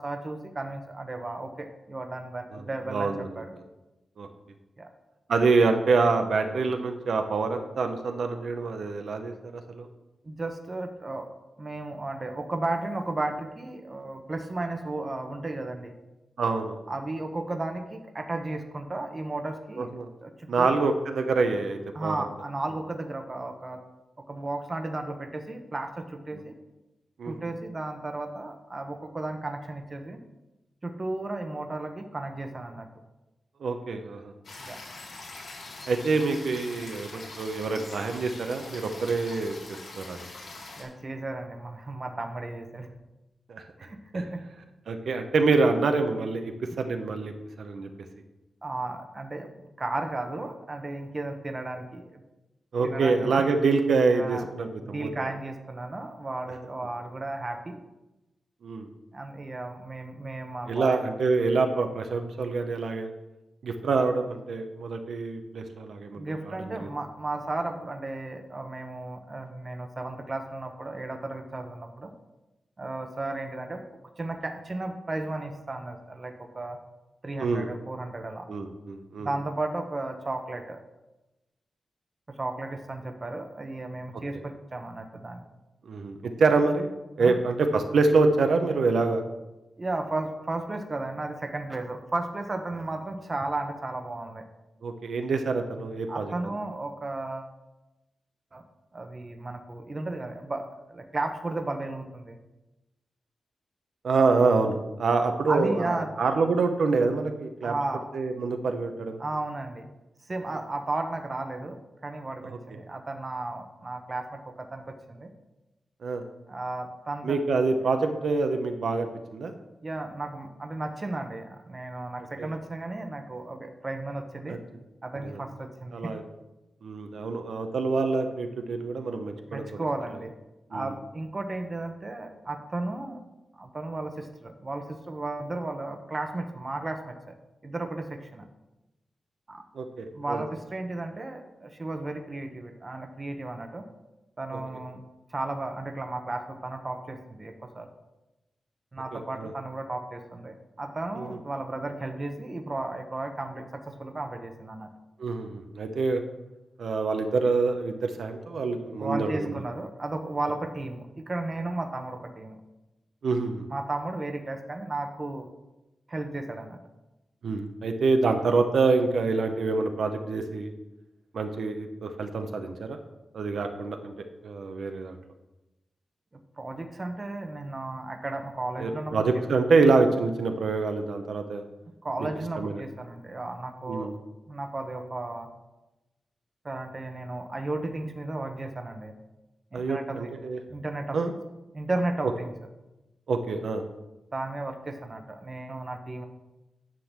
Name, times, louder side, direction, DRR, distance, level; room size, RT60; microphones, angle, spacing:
voice 1, 0.0-3.5 4.8-4.9 10.2-11.3 11.6-15.9 16.9-19.9 20.2-20.7 21.9-23.8 24.3-26.5 27.3-30.2 30.8-32.9 34.6-34.8 40.8-42.9 43.8-44.4 48.6-49.5 49.8-52.2 52.8-53.1 54.1-54.5 54.8-57.8 59.1-61.0 66.2-72.1 72.8-73.8 74.2-76.8 77.2-78.5 79.2-80.8 82.3-85.4 87.2-87.3 89.8-94.4 96.1-97.5 98.5-98.6 98.9-102.4 105.5-106.1 107.6-108.1 109.2-109.8 110.3-115.3 116.5-117.4 119.8-124.6 125.0-125.9 129.5-130.3 130.7-133.2 133.6-137.3 137.6-138.4 139.5-139.6 140.1-143.8 144.4-145.0 145.3-147.9 148.9-154.9 159.0-162.6 163.7-165.5 166.1-166.8 176.6-179.4 182.0-184.2 184.5-185.5 186.6-189.1 189.7-190.2 190.7-191.2 191.7-192.5 194.3-196.3, right 2 dB, 30° right, 5 dB, 0.9 m, -34 dB
voice 2, 2.9-3.3 4.2-4.3 5.3-9.3 9.7-9.9 16.4-16.8 19.8-20.1 20.5-22.2 26.3-26.4 27.2-27.4 33.6-34.3 35.9-40.2 43.5-43.6 44.9-47.9 52.7-55.1 58.6-58.9 60.7-63.1 63.6-66.9 77.4-77.7 78.5-79.3 85.9-86.9 87.2-89.2 94.8-96.3 104.0-107.7 108.1-109.2 116.0-116.2 117.2-119.5 122.4-122.5 124.5-124.6 125.2-125.4 125.9-126.2 126.8-129.8 130.7-130.9 139.7-140.4 144.5-144.6 149.1-149.5 151.2-151.4 155.2-156.2 156.8-159.6 163.2-163.7 167.4-170.7 171.3-173.0 173.3-174.1 174.4-175.2 178.8-181.6 182.2-182.3 182.6-182.8 183.9-184.1 189.7-190.6 191.1-191.3 193.3-193.8, right 4 dB, 75° right, 6 dB, 0.9 m, -26 dB
sound 1, 34.4-40.8, left 2 dB, 70° left, 2.3 m, -43 dB
9.9 x 3.9 x 7.3 m, 1.0 s
wide cardioid pair, 140°, 0 cm